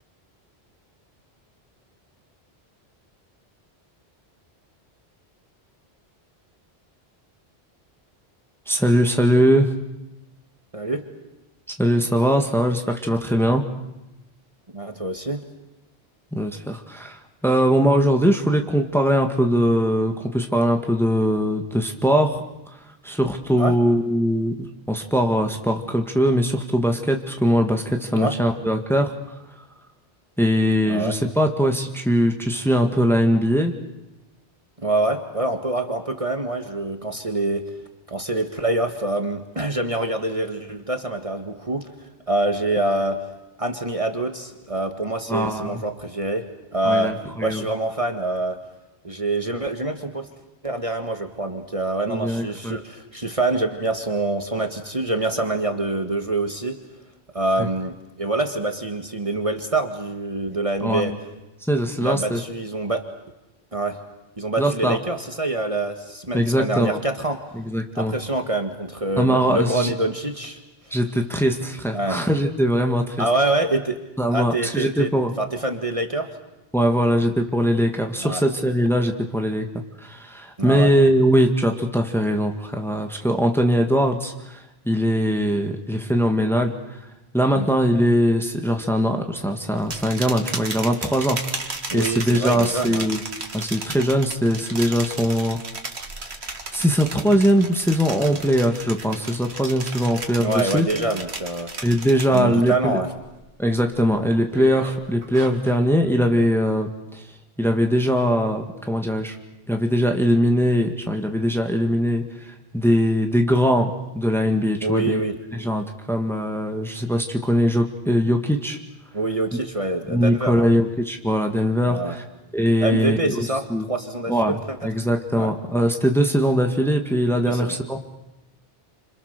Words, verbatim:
Salut, salut, Salut. salut, ça va, ça va, j'espère que tu vas très bien. Ah, toi aussi? J'espère. Euh, bon, bah, aujourd'hui, je voulais qu'on parle un peu de, qu'on puisse parler un peu de, de sport, Ouais, surtout en sport, euh, sport comme tu veux, mais surtout basket, parce que moi, le basket, ça me ouais, tient un peu à cœur. Et je sais ouais, pas, toi, si tu, tu suis un peu la N B A. ouais, ouais, ouais, un peu, un peu quand même, ouais, je, quand c'est les, quand c'est les playoffs, euh, j'aime bien regarder les résultats, ça m'intéresse beaucoup. Euh, j'ai euh, Anthony Edwards, euh, pour moi c'est, c'est mon Ah, joueur préféré. ouais, il est Euh, ouais, je suis incroyable. vraiment fan. euh, j'ai, j'ai, j'ai même son poster derrière moi, je crois. Donc, euh, ouais, non, non, Il est je suis, je suis, incroyable. je suis fan, j'aime bien son, son attitude, j'aime bien sa manière de, de jouer aussi. Euh, et voilà, c'est bah, c'est une, c'est une des nouvelles stars du- de la Ouais. N B A. Tu sais, c'est Il a là, c'est battu, ils ont, ba- ouais, ils ont là, battu c'est les un- Lakers, c'est ça, il y a la semaine, semaine dernière, exactement. quatre un. Exactement. Impressionnant quand même contre, contre Amara, LeBron et Doncic. j'étais triste, frère. Ouais. J'étais vraiment Ah triste. ouais, ouais, et t'es, Ça ah, m'a- t'es, Parce que t'es, j'étais t'es- enfin, pour. t'es fan des Lakers? Ouais, voilà, j'étais pour les Lakers. Sur cette Ouais, série-là, j'étais pour les Lakers. ah ouais, Mais oui, tu as tout à fait raison, frère. Euh, Parce que Anthony Edwards, il est, il est phénoménal. Là, maintenant, il est. c'est- Genre, c'est un, c'est un, c'est un, c'est un gamin, tu vois. Il a vingt-trois ans. Et c'est oui, c'est vrai, déjà il est jeune, ouais. assez, assez très jeune. C'est c'est déjà son. C'est sa troisième saison en playoff, je pense. C'est sa troisième saison en playoff de Ouais, ouais, suite. déjà, donc euh, Et il a déjà, beaucoup de les, talent, play- ouais. exactement. Et les playoffs, les playoffs derniers, il avait, euh, il avait déjà, comment dirais-je, il avait déjà éliminé, genre, il avait déjà éliminé des, des grands de la N B A, tu vois, Oui, des oui. légendes comme, euh, je sais pas si tu connais Jo- euh, Jokic, Oui, Jokic, ouais, à Denver, Nikola ouais. Jokic, voilà, Denver. Ouais. Et M V P, c'est ça? aussi, Trois saisons ouais, d'affilée, peut-être? exactement. Euh, c'était deux saisons d'affilée, et puis la Deux dernière saisons? saison.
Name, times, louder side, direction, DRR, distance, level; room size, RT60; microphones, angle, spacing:
voice 1, 8.7-9.7 11.8-13.6 16.3-22.4 23.0-24.5 24.9-29.1 30.4-33.7 45.3-45.8 46.8-47.7 52.1-52.8 57.6-57.7 60.8-61.2 61.7-62.4 64.6-65.0 66.3-67.0 67.5-68.1 69.2-69.9 70.9-73.3 74.2-75.3 76.7-79.7 80.0-86.7 87.3-91.4 91.9-93.2 93.5-95.6 96.7-100.9 101.8-103.0 103.6-107.2 107.6-109.4 109.7-115.2 115.5-118.8 120.1-122.2 122.5-123.9 124.3-128.0, equal, ahead, 4 dB, 1.8 m, -21 dB
voice 2, 10.7-11.0 14.7-15.4 23.5-23.8 28.1-28.4 30.9-31.2 34.8-37.6 38.1-41.9 42.3-43.2 43.6-46.4 46.7-47.1 47.4-48.6 49.0-50.3 50.6-56.8 57.3-61.1 62.0-63.0 63.7-64.0 64.4-67.4 67.9-70.6 71.9-72.2 73.2-74.0 74.3-75.1 75.4-76.3 78.2-78.4 80.6-80.9 87.5-87.7 91.9-93.1 95.2-95.3 100.4-101.7 102.3-103.1 114.8-115.4 119.1-120.7 121.9-122.2 122.8-124.8 125.3-125.5 127.5-127.8, right 2 dB, 30° right, 6 dB, 1.7 m, -25 dB
sound 1, 89.8-102.7 103.1-103.5 103.9-105.8, right 3 dB, 80° right, 2.3 m, -34 dB
29.5 x 26.5 x 6.7 m, 0.97 s
omnidirectional pair, 1.1 m